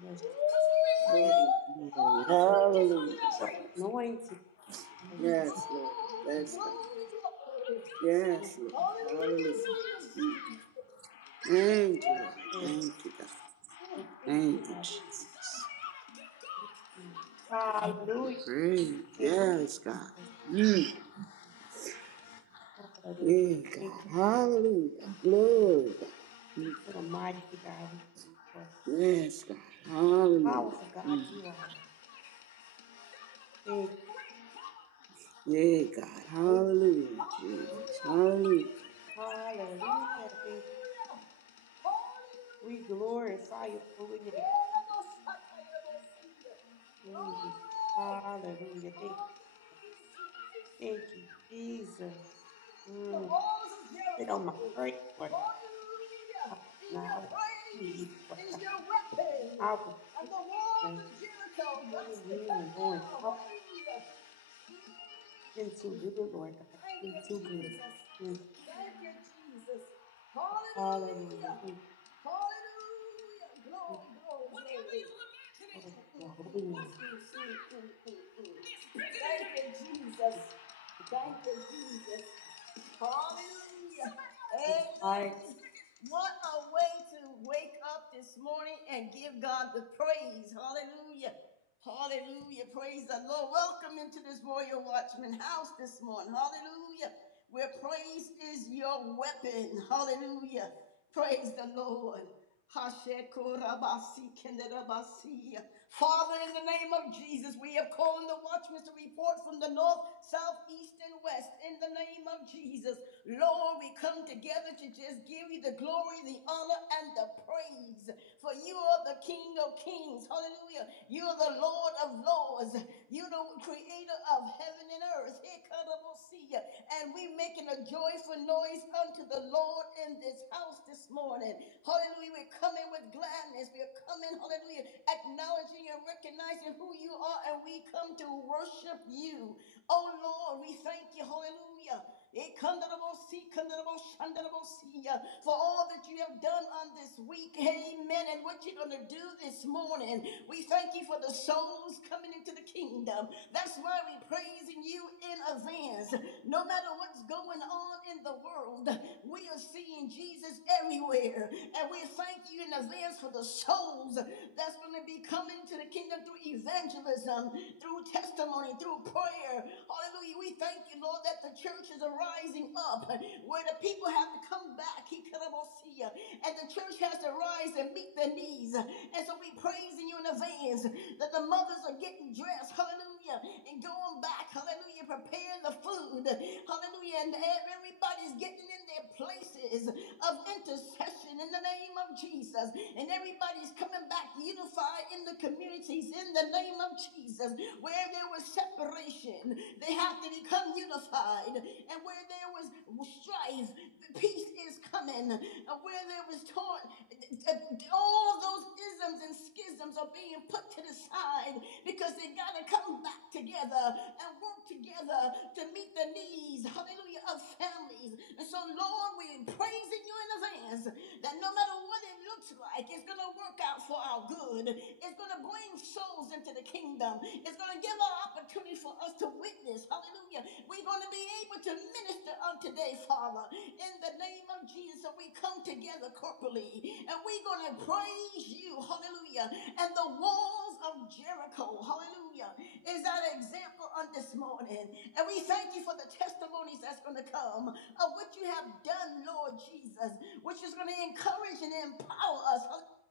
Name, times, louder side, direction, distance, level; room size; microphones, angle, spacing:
voice 1, 0.4-1.6 2.0-3.4 5.6-6.2 6.5-7.0 7.5-7.8 8.7-10.0 10.2-10.4 12.0-12.6 13.9-14.0 16.5-16.6 37.6-38.1 38.4-38.5 39.8-40.2 40.8-40.9 41.8-42.0 44.3-44.7 44.9-45.0 45.9-46.0 47.2-48.0 49.1-49.2 53.3-53.6 54.0-54.2 54.6-54.7 55.3-55.5 57.3-57.5 57.8-57.9 58.5-59.4 60.3-60.9 61.6-61.8 62.5-63.0 63.3-63.4 63.9-64.0 66.9-67.0 67.5-67.6 70.4-70.6 72.3-72.5 74.3-74.4 74.7-74.8 79.0-79.6 80.2-80.3 81.1-81.5 83.0-83.3 84.0-84.1 84.5-85.2 86.1-86.9 87.5-88.0 88.5-88.6 88.9-89.0 89.4-89.6 90.0-90.2 90.6-90.8 92.0-92.2 92.8-94.0 94.5-95.0 95.4-95.6 96.0-96.5 97.6-98.0 98.8-100.7 101.2-102.1 102.8-104.0 104.6-105.0 106.0-107.0 107.7-108.2 109.2-109.3 109.6-109.9 110.3-110.5 111.2-111.4 111.9-112.0 113.3-113.7 114.0-114.1 114.5-114.6 115.8-116.1 116.5-117.0 117.5-117.6 118.8-119.0 119.6-120.0 120.3-120.4 121.1-122.6 123.1-123.4 124.3-124.4 125.0-125.2 125.7-125.8 126.9-127.5 127.9-128.7 128.9-129.0 129.3-129.8 130.5-130.6 131.1-131.5 131.9-132.1 133.3-133.4 135.4-135.6 136.4-136.5 137.0-137.6 137.9-138.7 139.2-139.3 139.9-140.6 140.9-141.0 142.6-143.1 143.6-143.9 144.2-144.3 145.1-145.2 145.5-145.8 146.4-146.8 147.6-148.3 149.6-150.2 150.5-150.9 151.2-151.7 152.8-153.2 153.5-154.0 154.3-154.4 154.9-155.0 155.2-156.0 156.5-156.8 157.3-157.9 158.3-158.9 160.7-161.5 161.7-162.3 162.6-163.1 163.3-163.9 164.1-164.2 164.6-165.0 165.3-165.4 166.5-166.8 167.1-167.5 167.9-168.0 168.4-169.6 169.9-170.1 170.4-170.7 171.0-171.3 172.0-173.2 173.5-174.2 174.8-174.9 175.5-175.6 176.0-176.1 176.4-177.9 178.2-178.3 178.7-178.8 179.1-179.2 179.6-179.7 180.0-180.8 181.3-181.6 182.4-182.5 182.8-182.9 183.3-183.4 183.8-184.4 185.9-186.8 187.0-187.6 188.0-188.1 189.7-189.9 190.2-190.4 190.7-190.8 191.3-191.7 192.3-193.5 194.1-194.5 194.8-196.9 197.4-197.5 197.8-198.9 199.5-199.6 199.8-200.1 200.5-200.8 201.1-201.4 203.3-203.6 204.2-204.3 205.1-205.4 205.9-206.2 206.6-206.8 207.5-207.6 207.9-208.6 209.0-209.1 211.1-211.5 212.0-212.1 212.4-212.5 213.5-213.9 214.4-214.5 215.0-215.3 217.6-217.7 218.5-219.1 219.6-219.7 220.1-220.8 221.4-221.8 222.7-222.8 223.2-223.3 223.6-224.6 226.0-226.1 226.8-227.1 227.6-228.3 229.0-229.3 230.9-231.7 232.4-232.5 232.8-233.3 236.2-236.3 237.1-238.3 239.4-239.5 239.8-240.7 241.6-242.0 242.9-243.3 243.9-244.0 244.3-244.8 245.2-245.6 246.5-246.6 247.3-247.7 248.0-248.1 248.4-248.6 248.9-249.0 249.3-249.5 250.0-250.1 250.8-251.8 252.2-252.6, left 10 dB, 55° left, 2.1 m, -34 dB
voice 2, 2.0-3.2 4.7-5.9 6.2-6.5 8.0-8.7 9.1-9.6 10.2-10.4 11.4-12.0 12.6-12.9 13.2-13.4 14.3-15.0 15.4-15.7 18.5-20.0 20.5-21.2 21.7-22.1 23.2-26.1 26.6-26.7 28.9-30.7 31.0-31.3 35.5-38.7, right 15 dB, 40° right, 0.8 m, -29 dB
voice 3, 3.8-4.4 5.1-5.2 8.4-8.5 12.5-12.8 14.0-14.1 14.7-14.8 17.0-17.2 17.5-18.4 19.2-19.4 19.9-20.3 22.8-23.3 23.8-23.9 25.4-25.7 26.8-28.0 28.5-28.6 30.4-31.8 33.6-33.9 36.4-36.6 39.2-40.6 42.6-44.3 47.0-47.5 48.0-49.1 50.8-51.2 51.5-52.2 52.9-53.3 54.3-55.3 56.9-57.3 57.7-58.1 59.6-59.9 60.8-61.0 61.9-63.3 65.5-66.5 67.0-67.7 68.2-68.4 70.8-71.8 73.9-74.0 75.8-75.9 76.2-76.9 85.0-85.3, left 7 dB, 25° left, 3.0 m, -39 dB
29.5 x 13.5 x 8.3 m
figure-of-eight pair, 90°, 0 cm